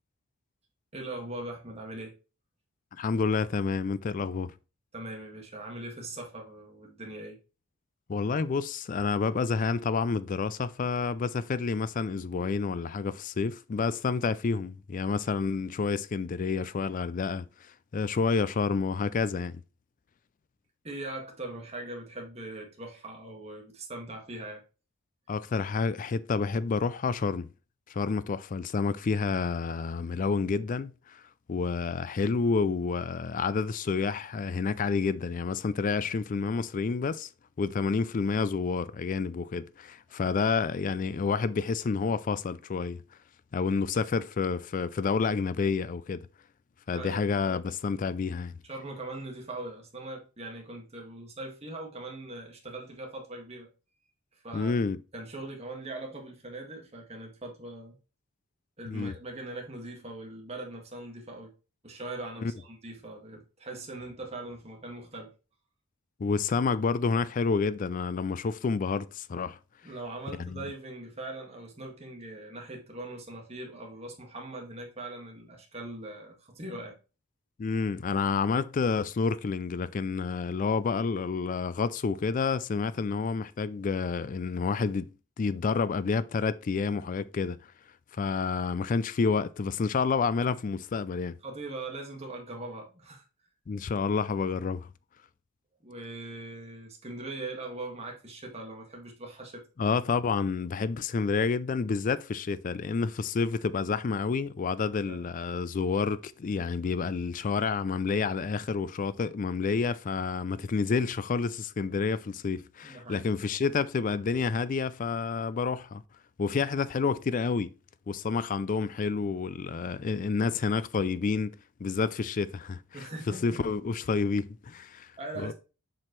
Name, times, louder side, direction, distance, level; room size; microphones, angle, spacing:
voice 1, 0.9-2.1 4.9-7.4 20.8-24.6 46.9-47.6 48.6-53.7 54.4-54.7 55.1-58.0 58.8-61.5 61.8-65.3 69.8-77.0 91.4-93.2 95.8-99.7 105.1-105.2 112.8-113.3 122.9-123.4 125.2-125.5, right 2 dB, 30° right, 1.8 m, -41 dB
voice 2, 3.0-4.5 8.1-17.4 17.9-19.5 25.3-27.5 27.9-31.2 31.5-37.3 37.6-43.0 43.5-46.3 46.9-48.6 54.5-55.0 58.9-59.1 62.4-62.5 66.2-69.6 70.4-70.7 77.6-85.1 85.4-87.6 88.1-91.4 93.7-94.9 99.8-116.0 116.4-117.7 118.1-121.6 121.8-123.1 123.4-125.5, left 5 dB, 35° left, 0.3 m, -29 dB
7.4 x 4.8 x 3.1 m
head